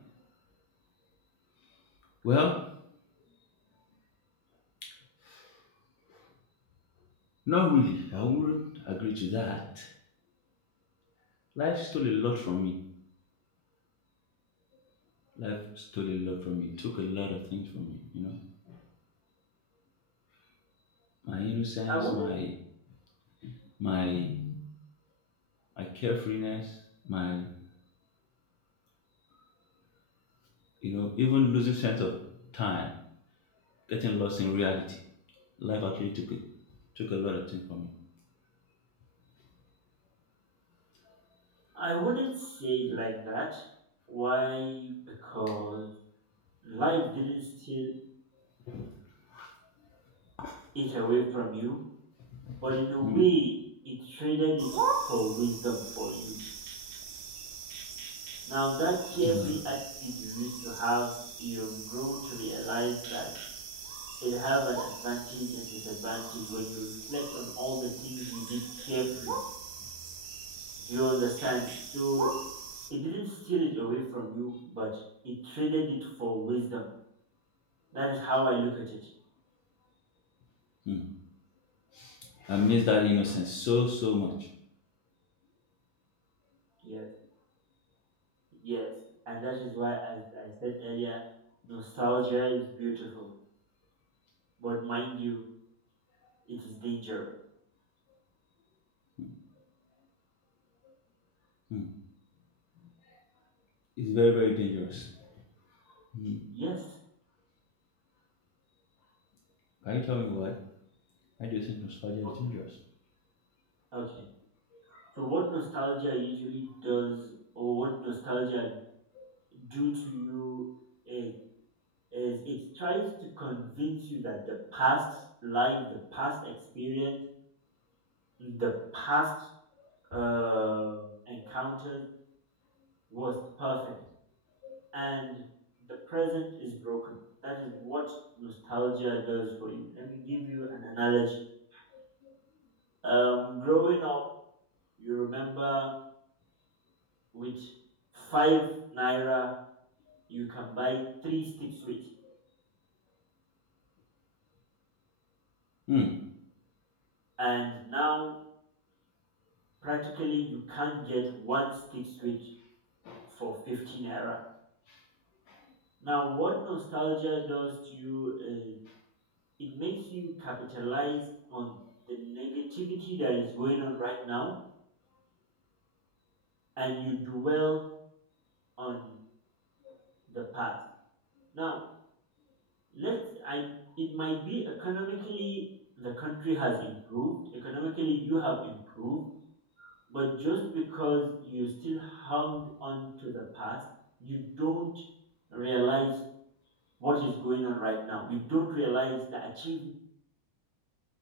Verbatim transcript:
Well, not really. I wouldn't agree to that. Life stole a lot from me. Life stole a lot from me. Took a lot of things from me. You know, my innocence, my my my carefreeness, my you know, even losing sense of time, getting lost in reality. Life actually took it. Took a lot of things from me. I wouldn't say it like that. Why? Because life didn't steal it away from you, but in a Mm. way, it traded it for wisdom for you. Now, that carefree attitude you used to have, you've grown to realize that it have an advantage and disadvantage when you reflect on all the things you did carefully. Do you understand? So it didn't steal it away from you, but it traded it for wisdom. That is how I look at it. Mm. I miss that innocence so so much. Yes, yes. And that is why, as I said earlier, nostalgia is beautiful. But mind you, it is dangerous. Mm. It's very very dangerous. Mm. Yes, Can you tell me why? Why do you think nostalgia is dangerous? okay. So what nostalgia usually does, or what nostalgia do to you, is is it tries to convince you that the past life, the past experience, the past uh, encounters was perfect, and the present is broken. That is what nostalgia does for you. Let me give you an analogy. Um, growing up, you remember with five naira you can buy three sticks with. Mm. And now practically you can't get one stick switch for fifty naira. Now what nostalgia does to you is it makes you capitalize on the negativity that is going on right now, and you dwell on the past. Now let's I it might be economically the country has improved, economically you have improved, but just because you still hung on to the past, you don't realize what is going on right now. You don't realize the achievement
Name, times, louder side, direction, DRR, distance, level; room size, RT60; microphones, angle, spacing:
voice 1, 2.2-2.6 5.2-5.5 7.5-9.9 11.6-12.8 15.4-18.4 18.7-18.8 21.2-22.5 23.4-23.5 23.8-24.5 25.8-26.8 27.0-27.5 30.8-32.1 32.5-32.9 33.9-35.0 35.6-36.4 37.0-37.9 48.7-48.9 49.3-49.5 50.4-50.6 51.0-51.1 52.3-52.6 53.0-53.2 59.2-59.5 68.2-68.3 80.9-81.1 81.9-84.5 90.6-90.7 99.2-99.3 101.7-101.9 104.0-105.3 106.1-106.4 109.8-110.6 111.4-112.6 115.2-115.3 119.2-119.3 131.4-131.5 134.6-134.8 137.7-137.8 140.6-140.7 141.9-142.0 155.9-156.1 162.2-162.3 163.0-163.3 164.9-165.0 165.5-165.6 178.9-179.0 179.8-179.9 185.4-185.5, left 5 dB, 75° left, 1 dB, 1.2 m, -30 dB
voice 2, 21.9-22.4 41.7-43.6 44.1-44.9 45.2-45.9 46.6-47.9 50.7-51.8 52.6-53.5 53.9-54.7 55.0-56.4 58.4-61.1 61.4-63.3 64.2-69.3 70.9-72.3 72.9-75.0 75.4-76.8 77.9-79.1 86.8-87.1 88.6-88.9 89.3-91.2 91.7-93.3 94.6-95.4 96.6-97.2 106.5-106.8 112.2-112.3 113.9-114.2 115.2-118.7 119.5-120.6 121.1-121.3 122.1-123.1 123.4-124.4 124.7-126.5 126.7-127.2 128.4-129.5 130.1-132.0 133.1-133.8 134.9-135.4 136.1-137.1 137.4-138.0 138.4-141.4 141.7-141.8 143.0-144.2 145.0-145.9 147.3-147.7 148.1-148.6 148.9-149.5 150.3-151.9 157.4-158.3 159.8-162.5 163.3-164.4 166.0-168.7 169.6-171.2 171.5-171.7 172.1-174.5 176.8-177.8 178.8-179.1 180.3-180.7 181.5-181.8 182.9-183.7 184.0-185.6 186.0-189.2 189.8-193.8 194.2-194.9 195.5-196.1 197.0-199.9, right 2 dB, 40° right, -7 dB, 1.9 m, -32 dB
sound 1, 54.6-72.9, right 6 dB, 80° right, 0.9 m, -40 dB
4.3 x 4.1 x 2.7 m, 0.71 s
omnidirectional pair, 2.3 m